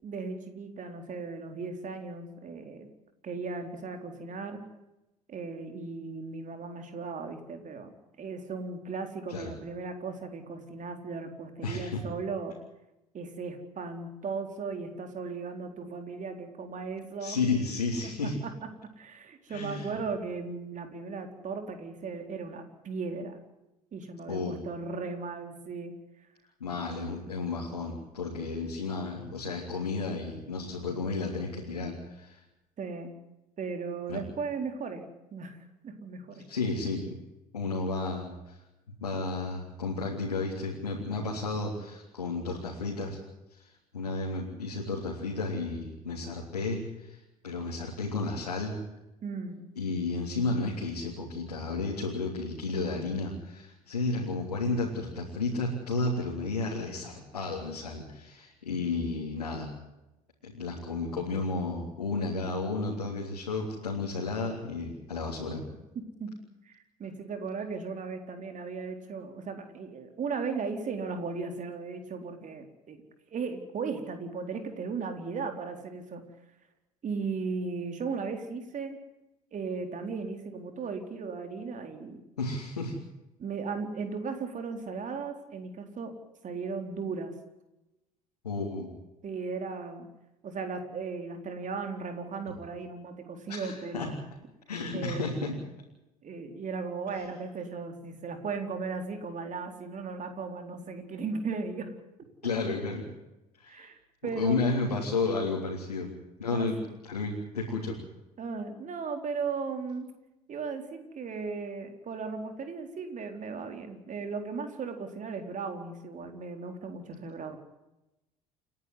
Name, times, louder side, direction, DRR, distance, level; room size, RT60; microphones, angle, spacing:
voice 1, 0.0-2.9 3.2-4.6 5.3-7.9 8.2-12.5 13.1-17.4 18.0-18.3 18.8-23.4 23.9-25.9 32.8-33.1 33.6-35.0 35.3-36.4 49.2-49.6 66.2-66.3 66.6-73.0 73.3-76.2 77.0-79.0 79.5-82.2 83.4-86.1 86.4-87.3 89.2-90.1 90.4-94.2 94.9-95.3 96.2-101.9 103.7-104.6 106.5-106.9 108.4-110.1 110.5-117.6, right 4 dB, 40° right, 6 dB, 4.2 m, -36 dB
voice 2, 11.6-12.0 17.2-18.4 19.5-20.0 24.3-24.6 26.6-32.4 34.1-34.2 36.5-37.1 37.5-38.6 39.0-43.2 43.5-48.8 49.8-59.7 60.4-65.6 82.4-82.9 88.4-88.9 93.5-94.1 94.7-95.6 102.4-103.0 103.6-103.9 104.3-106.1 106.4-106.8 107.0-108.0, left 3 dB, 85° left, -2 dB, 3.4 m, -32 dB
29.0 x 11.0 x 9.9 m, 0.93 s
figure-of-eight pair, 60°, 20 cm